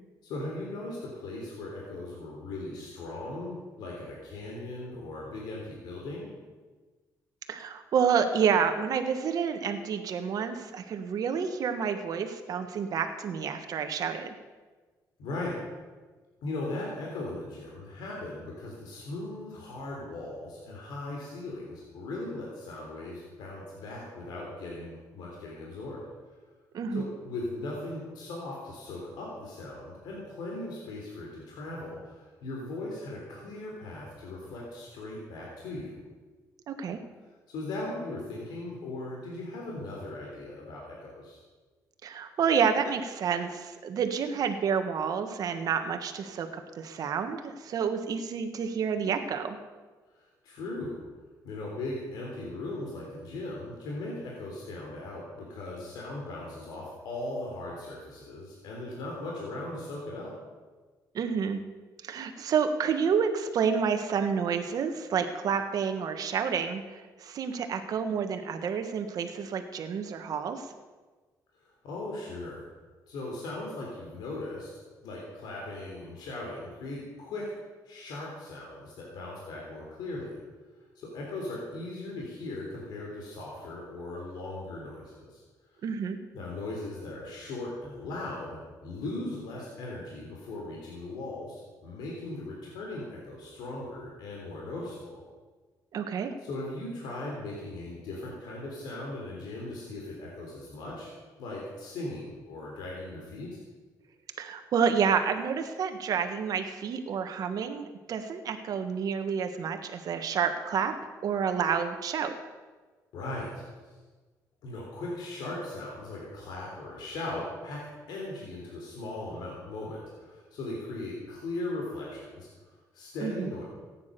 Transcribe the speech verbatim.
So, have you noticed a place where echoes were really strong, like a canyon or a big empty building? Well, yeah, when I visited an empty gym once, I could really hear my voice bouncing back to me after I shouted. Right. You know, that echo in the gym happened because the smooth, hard walls and high ceilings really let sound waves bounce back without getting much getting absorbed. So, Hmm. with nothing soft to soak up the sound and plenty of space for it to travel, your voice had a clear path to reflect straight back to you. Okay. So, is that what you were thinking, or did you have another idea about echoes? Well, yeah, that makes sense. The gym had bare walls and not much to soak up the sound, so it was easy to hear the echo. True. You know, big empty rooms like the gym can make echoes stand out because sound bounces off all the hard surfaces and there's not much around to soak it up. Hmm. So, could you explain why some noises, like clapping or shouting, seem to echo more than others in places like gyms or halls? Oh, sure. So, sounds like you've noticed, like clapping and shouting, create quick, sharp sounds that bounce back more clearly. So, echoes are easier to hear compared to softer or longer noises. Hmm. Now, noises that are short and loud lose less energy before reaching the walls, making the returning echo stronger and more noticeable. Okay. So, have you tried making a different kind of sound in a gym to see if it echoes as much, like singing or dragging your feet? Well, yeah, I've noticed that dragging my feet or humming doesn't echo nearly as much as a sharp clap or a loud shout. Right. You know, quick, sharp sounds like a clap or a shout pack energy into a small amount moment, so they create clear reflections, steady Hmm. noise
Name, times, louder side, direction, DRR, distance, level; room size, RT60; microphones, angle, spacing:
voice 1, 0.2-6.3 15.2-15.6 16.4-26.1 26.9-36.0 37.5-41.4 50.2-51.0 51.4-60.3 71.6-72.7 73.1-74.7 75.0-77.4 77.9-80.4 81.0-85.4 85.8-85.9 86.3-95.2 96.4-101.1 101.4-103.6 113.1-113.9 114.6-117.8 118.1-123.6, left 2 dB, 85° left, -3 dB, 3.5 m, -38 dB
voice 2, 7.5-14.3 26.7-27.0 36.7-37.0 42.0-49.6 61.1-61.6 62.0-70.7 85.8-86.2 95.9-96.3 104.4-112.3 123.2-123.5, right 6 dB, 60° right, 7 dB, 1.5 m, -29 dB
15.0 x 9.7 x 6.8 m, 1.3 s
cardioid pair, 115°, 7 cm